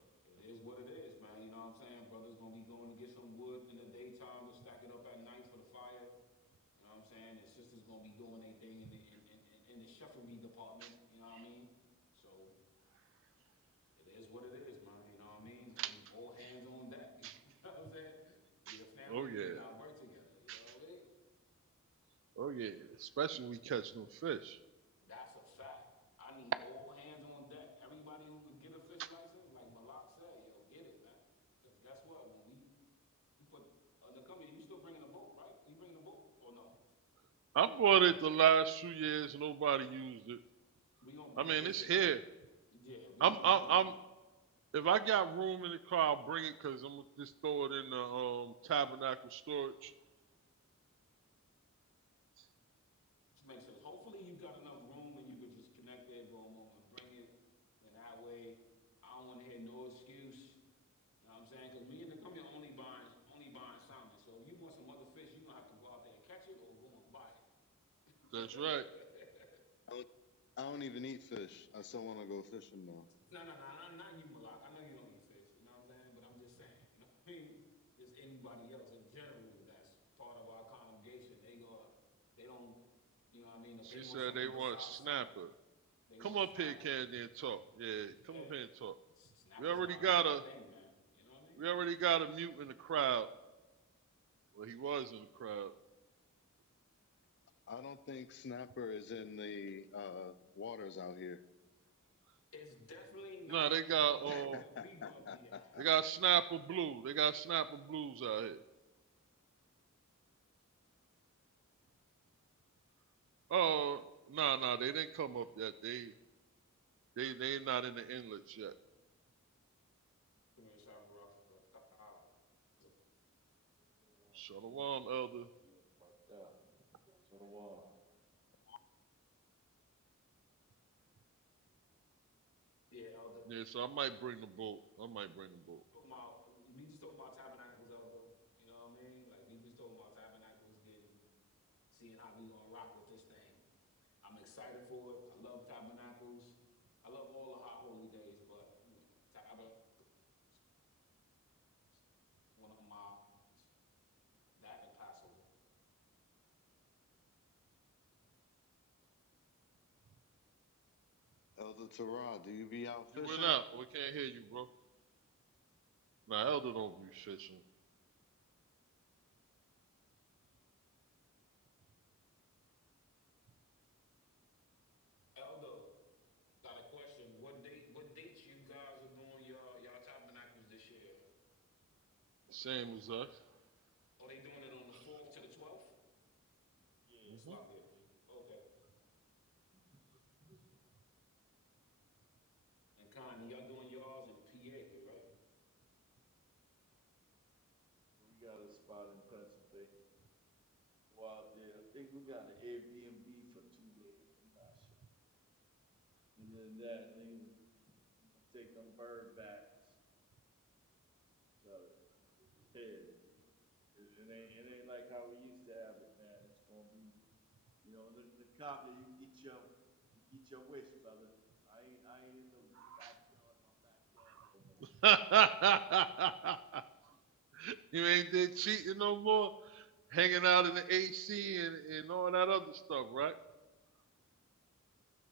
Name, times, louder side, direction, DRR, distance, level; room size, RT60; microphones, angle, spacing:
voice 1, 0.2-6.1 6.8-11.7 12.1-12.5 14.0-21.0 25.0-25.9 26.2-31.2 31.6-32.6 33.5-33.7 34.0-36.7 41.0-42.0 42.7-43.7 53.4-57.3 57.8-58.6 59.0-60.6 61.2-67.4 68.3-69.6 73.3-77.5 78.0-81.9 82.4-82.8 83.3-85.3 86.1-86.9 88.3-88.6 89.2-91.8 102.5-105.8 120.6-122.3 122.8-122.9 132.9-133.6 135.9-138.3 138.6-141.2 141.9-143.6 144.2-146.6 147.0-149.0 149.3-149.7 152.6-153.2 153.6-153.7 154.6-155.4 175.4-175.9 176.6-181.2 184.2-185.9 187.4-187.9 188.3-188.6 193.0-195.2, left 2 dB, 75° left, 1 dB, 2.1 m, -54 dB
voice 2, 19.1-19.6 20.5-20.6 22.4-24.6 37.5-40.4 41.4-42.2 43.2-43.9 44.7-49.9 68.3-68.8 83.8-85.5 86.2-88.9 89.6-90.4 91.6-93.3 94.6-95.7 103.5-104.6 105.8-108.6 113.5-116.1 117.2-118.7 124.3-125.5 133.5-135.8 163.2-164.7 166.3-167.6 182.5-183.3 187.3-187.5 222.8-223.1 224.3-224.5 224.8-226.8 227.5-229.9 230.1-233.3, right 9 dB, 60° right, 15 dB, 0.3 m, -34 dB
voice 3, 70.6-73.1 97.7-101.4 104.3-105.8 128.7-128.8 161.6-163.5, left 5 dB, 55° left, 16 dB, 0.5 m, -45 dB
voice 4, 123.8-125.0 125.3-126.7 127.1-128.0 184.5-184.7 185.2-185.3 187.1-187.4 189.7-190.6 198.2-200.2 201.1-204.9 206.4-207.5 208.2-209.9 211.6-212.0 212.4-213.4 213.9-217.1 217.8-219.7 220.1-221.3 221.6-224.8, right 1 dB, 25° right, 5 dB, 1.3 m, -56 dB
15.5 x 12.5 x 3.1 m, 1.2 s
head